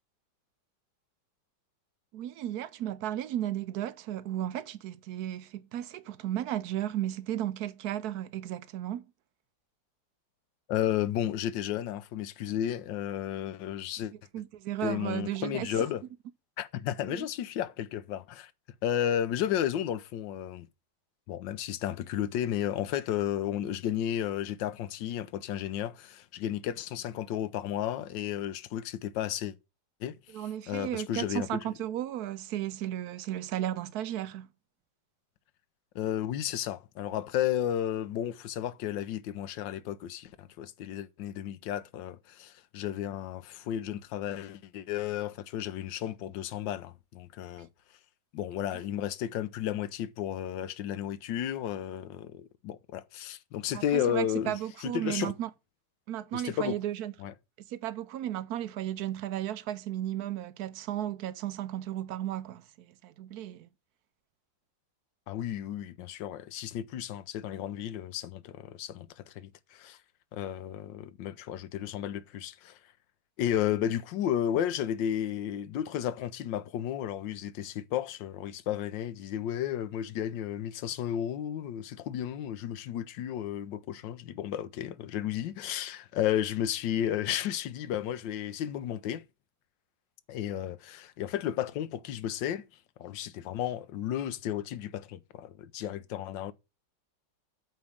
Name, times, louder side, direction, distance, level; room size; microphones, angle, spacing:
voice 1, 2.1-9.1 14.3-15.9 17.1-17.3 30.3-34.5 53.7-55.5 56.1-57.1 57.7-63.7, right 12 dB, 70° right, 1.0 m, -34 dB
voice 2, 10.7-14.1 14.8-16.0 16.6-18.5 18.8-20.7 21.3-29.6 30.0-31.5 35.9-47.7 48.3-54.5 54.8-55.3 56.3-56.8 57.2-57.3 65.3-70.0 70.3-72.8 73.4-89.2 90.3-92.6 93.0-96.5, left 10 dB, 80° left, 1.4 m, -33 dB
7.4 x 5.0 x 7.0 m
omnidirectional pair, 2.0 m